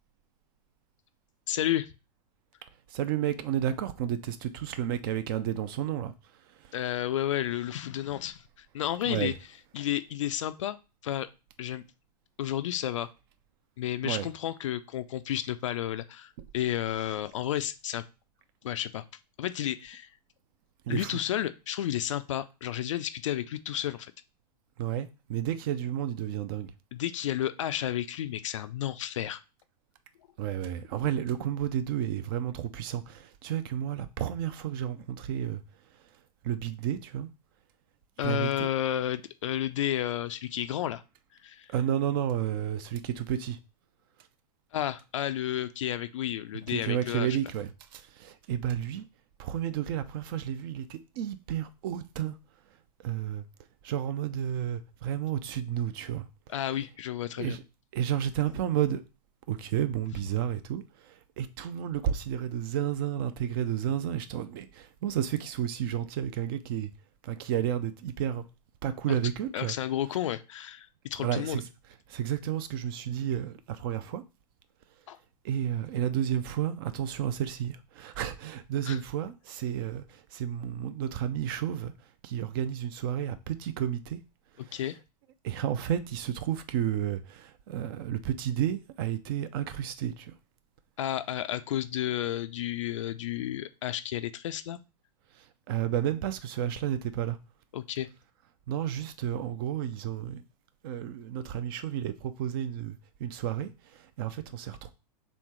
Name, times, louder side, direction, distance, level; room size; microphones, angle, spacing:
voice 1, 1.5-1.9 6.7-9.3 9.7-10.8 11.0-11.3 11.6-11.8 12.4-13.1 13.8-18.0 18.6-19.0 19.4-20.1 20.9-24.1 26.9-29.4 38.2-41.0 41.4-41.7 44.7-47.4 56.5-57.6 69.5-71.6 75.1-75.2 78.8-79.0 84.6-85.0 91.0-94.8 97.7-98.1, left 11 dB, 50° left, 0.4 m, -32 dB
voice 2, 2.9-6.1 6.6-6.7 9.1-9.3 14.0-14.3 20.9-21.1 24.8-26.7 30.4-35.6 36.4-37.3 38.2-38.7 41.7-43.6 46.7-49.0 49.4-52.3 53.0-53.4 53.8-56.3 57.4-57.6 57.9-59.0 59.5-66.9 67.2-68.4 68.8-69.7 71.2-71.7 72.1-74.2 75.4-81.9 82.2-84.2 84.6-84.8 85.4-90.3 95.4-97.4 98.7-100.4 100.8-104.9, right 10 dB, 35° right, 0.4 m, -31 dB
3.5 x 3.1 x 4.4 m
figure-of-eight pair, 105°, 21 cm